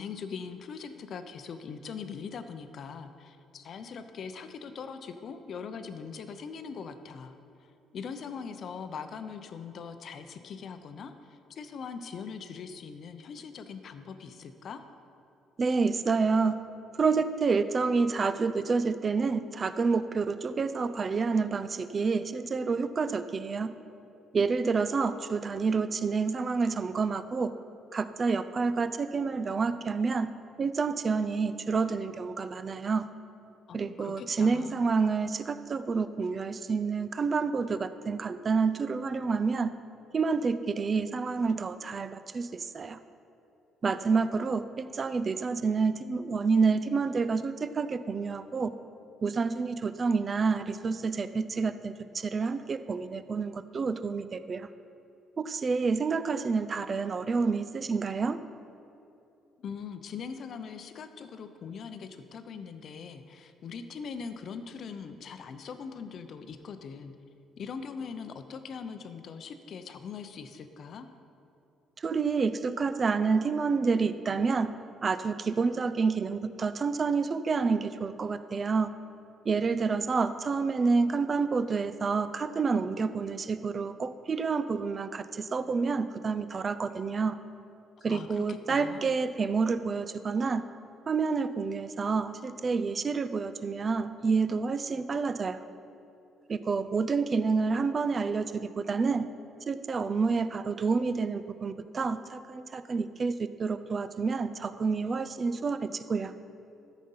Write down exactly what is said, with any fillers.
진행 중인 프로젝트가 계속 일정이 밀리다 보니까 자연스럽게 사기도 떨어지고 여러 가지 문제가 생기는 것 같아. 이런 상황에서 마감을 좀 더 잘 지키게 하거나 최소한 지연을 줄일 수 있는 현실적인 방법이 있을까? 네, 있어요. 프로젝트 일정이 자주 늦어질 때는 작은 목표로 쪼개서 관리하는 방식이 실제로 효과적이에요. 예를 들어서 주 단위로 진행 상황을 점검하고 각자 역할과 책임을 명확히 하면 일정 지연이 줄어드는 경우가 많아요. 어, 그리고 진행 그렇겠다. 상황을 시각적으로 공유할 수 있는 kanban보드 같은 간단한 툴을 활용하면 팀원들끼리 상황을 더 잘 맞출 수 있어요. 마지막으로 일정이 늦어지는 팀 원인을 팀원들과 솔직하게 공유하고 우선순위 조정이나 리소스 재배치 같은 조치를 함께 고민해 보는 것도 도움이 되고요. 혹시 생각하시는 다른 어려움이 있으신가요? 음, 진행 상황을 시각적으로 공유하는 게 좋다고 했는데, 우리 팀에는 그런 툴은 잘 안 써본 분들도 있거든. 이런 경우에는 어떻게 하면 좀 더 쉽게 적응할 수 있을까? 툴이 익숙하지 않은 팀원들이 있다면 아주 기본적인 기능부터 천천히 소개하는 게 좋을 것 같아요. 예를 들어서 처음에는 칸반보드에서 카드만 옮겨보는 식으로 꼭 필요한 부분만 같이 써보면 부담이 덜하거든요. 아, 그리고 그렇겠다. 짧게 데모를 보여주거나 화면을 공유해서 실제 예시를 보여주면 이해도 훨씬 빨라져요. 그리고 모든 기능을 한 번에 알려주기보다는 실제 업무에 바로 도움이 되는 부분부터 차근차근 익힐 수 있도록 도와주면 적응이 훨씬 수월해지고요.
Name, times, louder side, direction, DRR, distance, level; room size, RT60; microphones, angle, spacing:
voice 1, 0.0-7.3 7.9-14.8 33.7-34.7 59.6-67.1 67.6-71.1 88.1-89.1, left 6 dB, 55° left, 9 dB, 0.6 m, -41 dB
voice 2, 15.6-16.6 17.0-23.7 24.3-27.5 27.9-30.3 30.6-33.1 33.7-39.7 40.1-43.0 43.8-48.7 49.2-54.7 55.4-58.4 72.0-74.7 75.0-78.9 79.5-87.4 88.0-90.6 91.1-95.6 96.5-99.3 99.7-106.3, right 4 dB, 35° right, 12 dB, 0.4 m, -28 dB
13.0 x 5.1 x 5.6 m, 2.8 s
cardioid pair, 110°, 0 cm